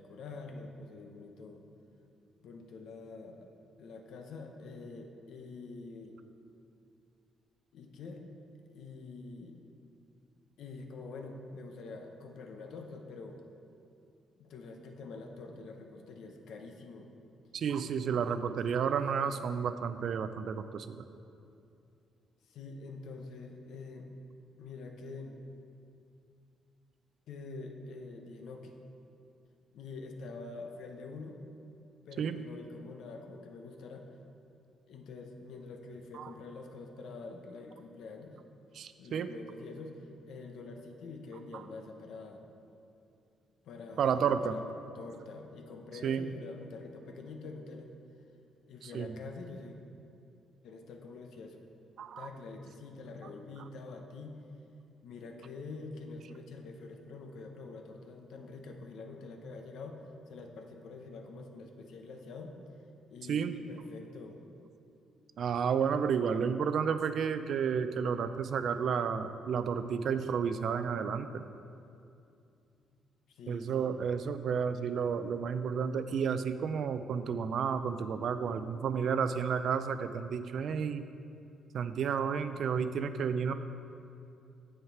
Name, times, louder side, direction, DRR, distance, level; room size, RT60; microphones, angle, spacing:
voice 1, 0.0-1.6 2.4-3.5 3.8-6.2 7.7-8.2 8.7-9.6 10.6-13.4 14.4-17.1 18.1-18.9 22.4-24.1 24.6-25.4 27.3-28.7 29.7-31.4 32.0-34.2 34.9-38.4 39.0-42.4 43.6-44.6 44.9-47.9 48.7-49.8 50.6-51.6 52.2-54.4 55.0-62.5 63.1-64.4 73.3-74.1, left 3 dB, 75° left, 3 dB, 0.8 m, -46 dB
voice 2, 17.5-21.0 32.2-32.4 36.1-36.3 38.8-39.3 44.0-44.5 46.0-46.3 48.8-49.2 52.0-52.3 63.3-63.5 65.4-71.4 73.5-81.1 81.7-83.5, right 6 dB, 65° right, 11 dB, 0.4 m, -31 dB
7.3 x 6.4 x 4.6 m, 2.6 s
cardioid pair, 90°, 0 cm